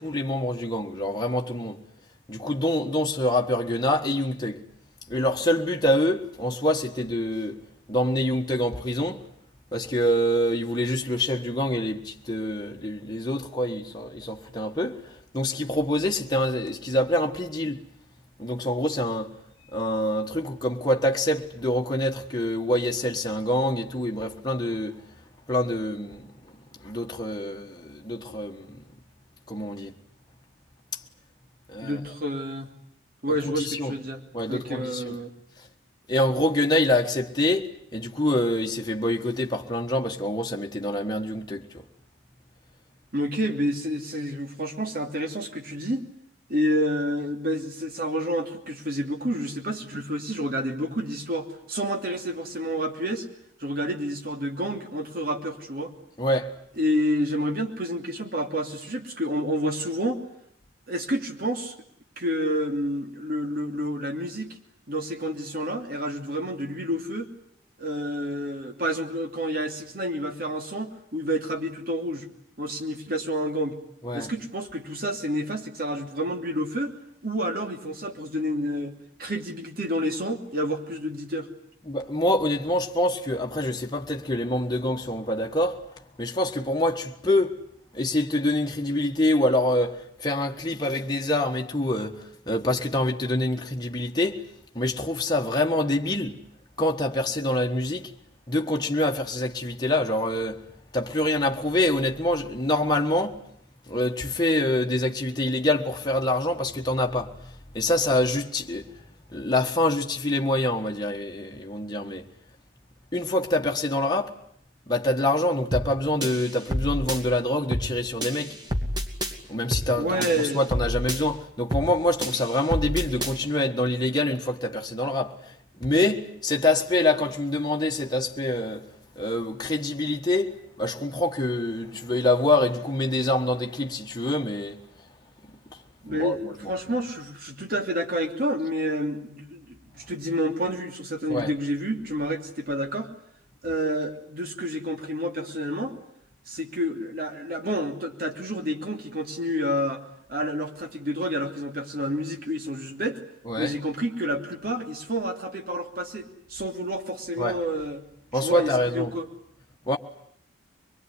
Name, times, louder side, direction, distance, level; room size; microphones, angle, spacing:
voice 1, 0.0-1.8 2.3-4.6 5.1-7.6 7.9-9.2 9.7-17.8 18.4-19.3 19.7-25.0 25.5-26.3 26.8-28.9 29.5-29.9 30.9-31.0 31.7-32.0 33.4-33.9 34.3-35.2 36.1-41.8 56.2-56.5 74.0-74.3 81.8-85.8 86.2-87.5 87.9-94.4 94.7-96.4 96.8-98.1 98.5-100.6 100.9-103.4 103.9-108.9 109.3-112.3 113.1-114.3 114.9-118.6 119.5-128.9 129.1-134.8 135.4-135.8 136.1-136.7 141.3-141.5 153.4-153.7 157.4-157.6 158.3-159.1 159.9-160.0, left 1 dB, 20° left, 1.6 m, -26 dB
voice 2, 31.8-32.7 33.2-34.2 34.5-35.3 43.1-46.0 46.5-53.3 53.6-55.9 56.8-60.2 60.9-61.7 62.2-64.6 64.9-67.3 67.8-72.3 72.6-73.8 74.1-76.9 77.2-81.5 120.0-120.6 131.9-132.0 136.0-143.1 143.6-146.0 146.5-150.0 150.3-153.2 153.6-158.0 158.3-159.3, equal, 50° right, 3.0 m, -29 dB
sound 1, 115.7-115.9 116.2-117.2 117.7-117.9 118.2-119.3 119.7-119.9 120.2-121.2 121.7-121.9 122.2-123.3, equal, 20° right, 2.4 m, -28 dB
24.5 x 22.0 x 9.8 m
head